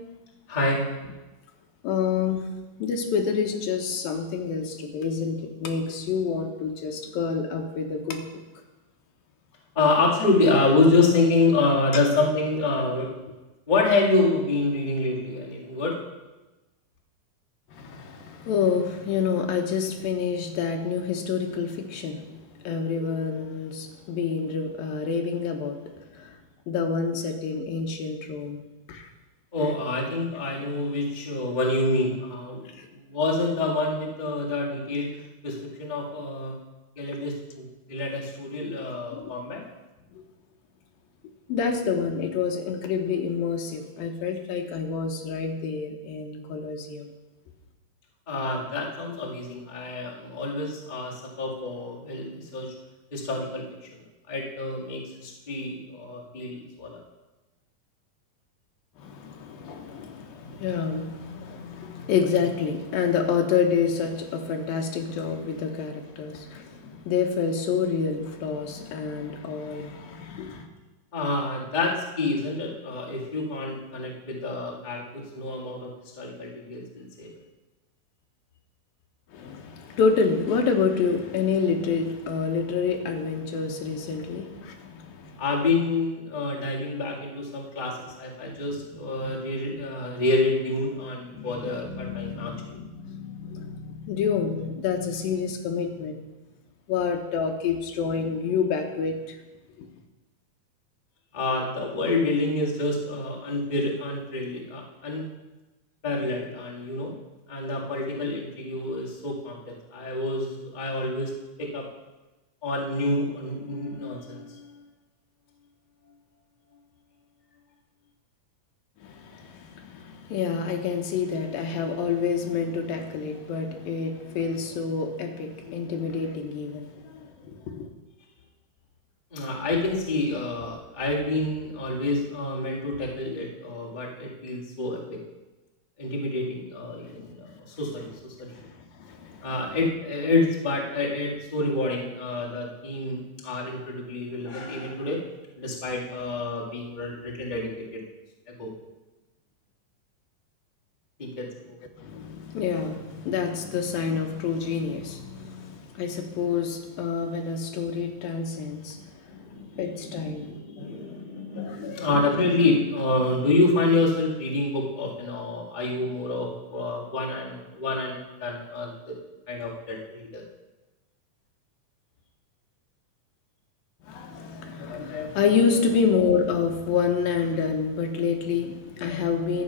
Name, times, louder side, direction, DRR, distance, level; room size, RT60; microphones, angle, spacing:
voice 1, 0.5-1.1 9.7-13.1 13.7-16.0 29.5-35.1 35.4-36.6 36.9-39.6 48.3-52.7 53.1-53.6 53.9-57.0 71.1-75.9 76.2-77.3 85.4-92.8 101.3-105.3 106.0-107.1 107.5-111.9 112.6-114.8 129.3-135.2 136.0-138.5 139.4-145.2 145.6-148.0 148.6-148.7 151.2-151.8 159.3-169.1 169.5-170.4, left 2 dB, 20° left, -3 dB, 1.3 m, -27 dB
voice 2, 1.8-2.5 2.8-8.3 17.7-25.8 26.1-26.4 26.7-28.6 28.9-29.1 32.7-32.9 39.1-39.3 40.1-40.2 41.5-47.1 59.0-70.7 79.3-85.4 88.5-88.8 89.2-89.4 91.3-96.2 96.9-99.4 99.8-99.9 119.0-127.9 137.1-137.3 138.6-139.5 152.0-159.4 159.8-161.1 161.6-162.1 174.0-179.6, left 6 dB, 85° left, 4 dB, 2.9 m, -28 dB
12.0 x 8.5 x 5.6 m, 1.1 s
omnidirectional pair, 4.0 m